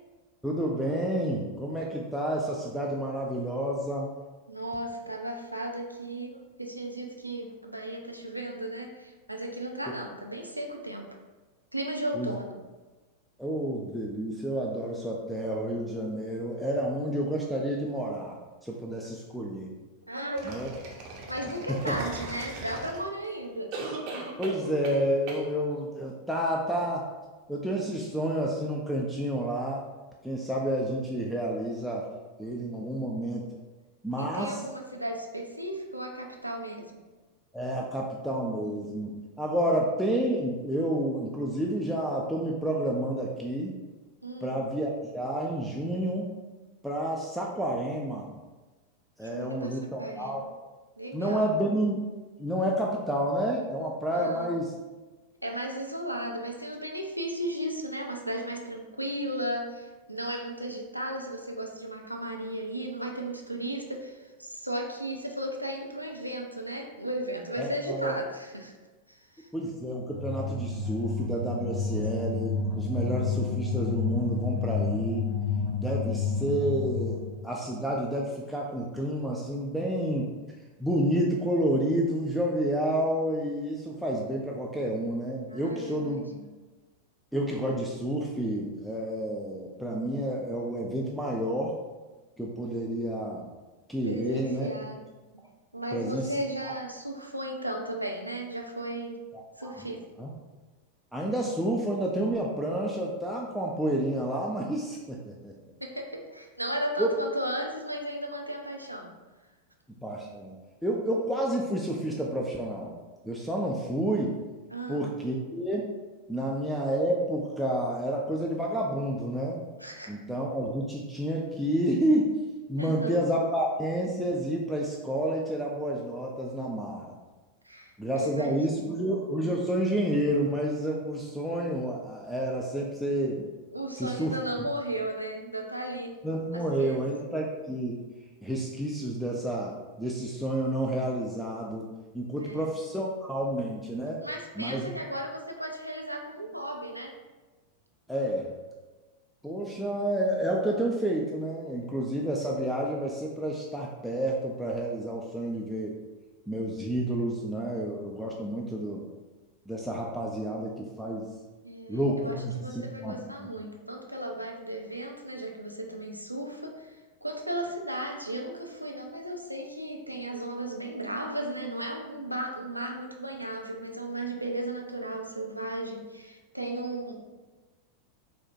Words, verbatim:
Tudo bem? Como é que tá essa cidade maravilhosa? Nossa, tá abafado aqui. Eu tinha dito que a Bahia tá chovendo, né? Mas aqui não tá, não. Tá bem seco o tempo. Clima de outono. Oh, delícia, eu adoro sua terra, o Rio de Janeiro. Era onde eu gostaria de morar, se eu pudesse escolher, Ai, né? mas nunca é tarde, né? Dá pra morrer ainda. Pois é, eu, eu, eu- tá, tá. Eu tenho esse sonho assim num cantinho lá. Quem sabe a gente realiza ele em algum momento. E tem Mas alguma cidade específica ou a capital mesmo? é a capital mesmo. Agora, tem, eu inclusive já estou me programando aqui para Hum, viajar em junho para Saquarema, é um nossa, Saquarema. litoral. Não é Legal. bem, não é capital, né? É uma praia Não, mais. é mais isolado, mas tem os benefícios disso, né? Uma cidade mais tranquila, não é muito agitada se você gosta de uma calmaria ali, não vai ter muito turista. Só que você falou que tá indo para um evento, né? O evento vai ser agitado. Pois é, o campeonato de surf da W S L, os melhores surfistas do mundo vão para aí. Deve ser, a cidade deve ficar com um clima assim bem bonito, colorido, jovial, e isso faz bem para qualquer um, né? Eu que Ah, sou do, imagino. eu que gosto de surf, é, para mim é, é o evento maior que eu poderia querer, né? Presenciar. Mas você Presenciar. já surfou então também, né? Já foi surfista. Ainda surfo, ainda tenho minha prancha, tá com a poeirinha lá, mas Não era tanto eu, quanto antes, mas ainda mantém a paixão. basta. Eu, eu quase fui surfista profissional. Eu só não fui Ah, porque na minha época era coisa de vagabundo, né? Então a gente tinha que manter as aparências, ir para a escola e tirar boas notas na marra. Graças a isso, hoje eu hoje eu sou engenheiro, mas o sonho era sempre ser, o se sonho ainda não morreu, né? Ainda tá ali, não morreu, ainda latente. está aqui resquícios dessa, desse sonho não realizado enquanto É. profissionalmente, né? Mas Mas pensa que agora você pode realizar como um hobby, né? é, poxa, é, é o que eu tenho feito, né? Inclusive essa viagem vai ser para estar perto, para realizar o sonho de ver meus ídolos, né? Eu, eu gosto muito do, dessa rapaziada que faz É, eu acho loucuras que assim. você vai gostar muito, tanto pela vibe do evento, né, já que você também surfa, quanto pela cidade. Eu nunca fui, não, mas eu sei que tem as ondas bem bravas, né? Não é um mar, um mar muito banhável, mas é um mar de beleza natural, selvagem. Tem um.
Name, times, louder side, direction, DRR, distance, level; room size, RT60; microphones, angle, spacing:
voice 1, 0.4-4.1 12.1-12.3 13.4-18.4 18.6-19.7 20.4-20.7 21.9-22.0 24.4-27.1 27.5-29.8 30.2-32.1 32.4-33.5 34.0-34.6 37.5-43.7 44.4-46.3 46.8-48.3 49.2-50.5 51.1-52.1 52.4-54.7 67.6-68.1 69.5-75.3 75.8-80.3 80.8-86.2 87.3-91.7 92.4-93.5 93.9-94.7 95.9-96.3 96.6-96.7 99.6-99.9 100.2-100.3 101.1-105.5 107.0-107.2 110.0-110.6 110.8-113.0 113.2-114.4 114.9-115.9 116.3-119.7 120.1-122.3 122.7-127.1 128.0-133.5 133.9-134.4 136.2-138.0 138.4-141.9 142.1-144.2 144.6-144.9 148.1-148.5 149.4-156.0 156.5-159.0 159.7-161.3 161.9-163.2, right 1 dB, ahead, -3 dB, 0.3 m, -30 dB
voice 2, 4.5-11.1 11.7-12.6 20.1-20.6 21.3-23.7 34.2-37.0 44.2-44.6 49.2-50.5 51.0-51.5 54.1-54.6 55.4-68.7 69.1-69.5 85.5-86.5 94.0-95.0 95.3-95.4 95.7-99.2 99.6-100.1 105.8-109.1 114.7-115.2 119.8-120.1 122.8-123.2 127.6-129.0 133.7-136.1 136.5-137.0 142.3-142.7 144.2-147.1 161.6-177.2, right 1 dB, 90° right, 2 dB, 0.4 m, -35 dB
sound 1, 20.4-23.2 23.7-25.0 25.3-25.4, right 3 dB, 45° right, 0.6 m, -38 dB
sound 2, 70.1-77.4, left 5 dB, 75° left, 0.9 m, -30 dB
4.2 x 2.1 x 2.5 m, 1.2 s
figure-of-eight pair, 90°, 0 cm